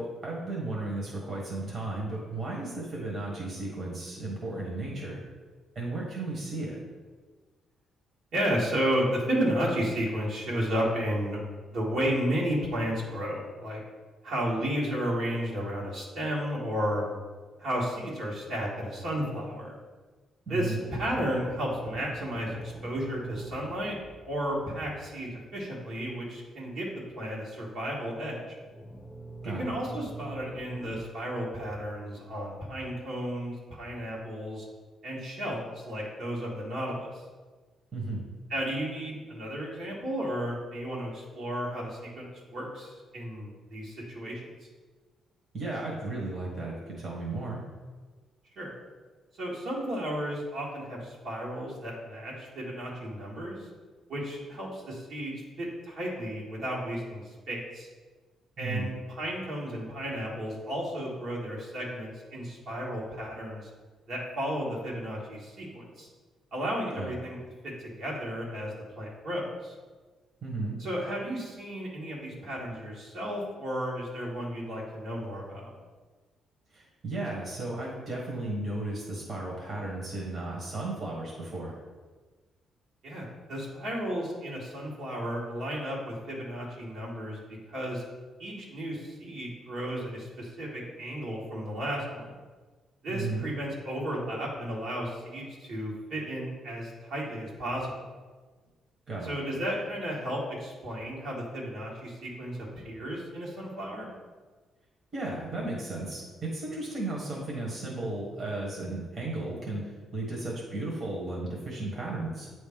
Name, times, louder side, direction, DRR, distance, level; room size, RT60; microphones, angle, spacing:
voice 1, 0.0-5.2 5.7-6.8 20.5-20.8 29.4-29.7 37.9-38.2 45.5-47.6 58.6-58.9 66.9-67.1 70.4-70.8 76.7-81.7 93.1-93.5 99.1-99.3 105.1-112.5, right 2 dB, 45° right, -3 dB, 1.4 m, -34 dB
voice 2, 8.3-11.4 11.7-13.8 14.2-17.1 17.6-19.8 20.5-24.0 24.3-28.4 29.4-34.7 35.0-37.1 38.5-44.4 48.6-48.8 49.4-53.6 54.1-57.9 58.6-63.7 64.1-66.1 66.5-67.4 67.6-69.7 70.8-75.7 83.0-87.4 87.7-88.0 88.4-92.4 93.0-98.1 99.2-104.1, equal, 65° right, -4 dB, 1.7 m, -33 dB
Godzilla Roars, 20.8-24.9 28.6-31.1, right 2 dB, 20° left, 0.4 m, -43 dB
8.5 x 3.1 x 3.6 m, 1.3 s
cardioid pair, 90°, 0 cm